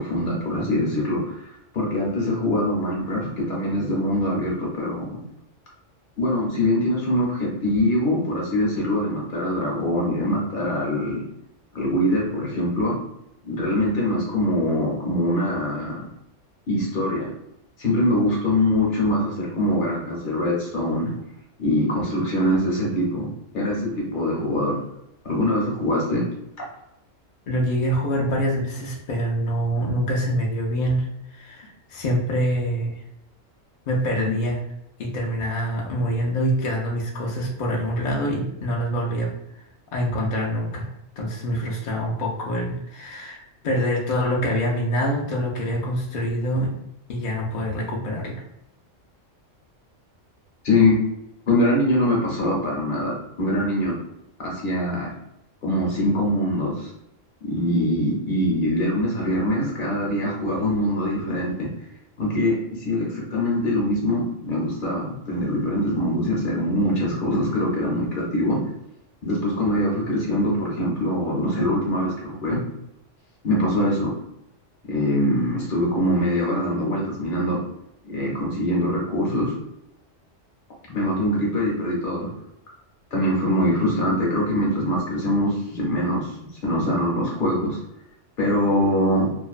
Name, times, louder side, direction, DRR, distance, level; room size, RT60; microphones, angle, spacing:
voice 1, 0.0-5.2 6.2-11.2 11.7-13.0 13.4-16.1 16.7-17.3 17.8-21.1 21.6-23.3 23.5-24.8 25.2-26.2 34.1-34.4 50.6-51.0 51.5-53.9 54.4-55.1 55.6-56.9 57.4-61.7 62.2-68.6 69.2-72.6 73.4-74.1 74.9-77.6 78.0-79.5 80.9-82.3 83.1-86.3 86.6-87.8 88.4-89.3, left 1 dB, 45° left, -3 dB, 0.8 m, -23 dB
voice 2, 27.5-33.0 33.9-34.6 35.0-39.6 39.9-40.9 41.2-46.7 47.1-48.4, equal, 75° left, -1 dB, 0.4 m, -25 dB
2.5 x 2.1 x 2.4 m, 0.82 s
omnidirectional pair, 1.3 m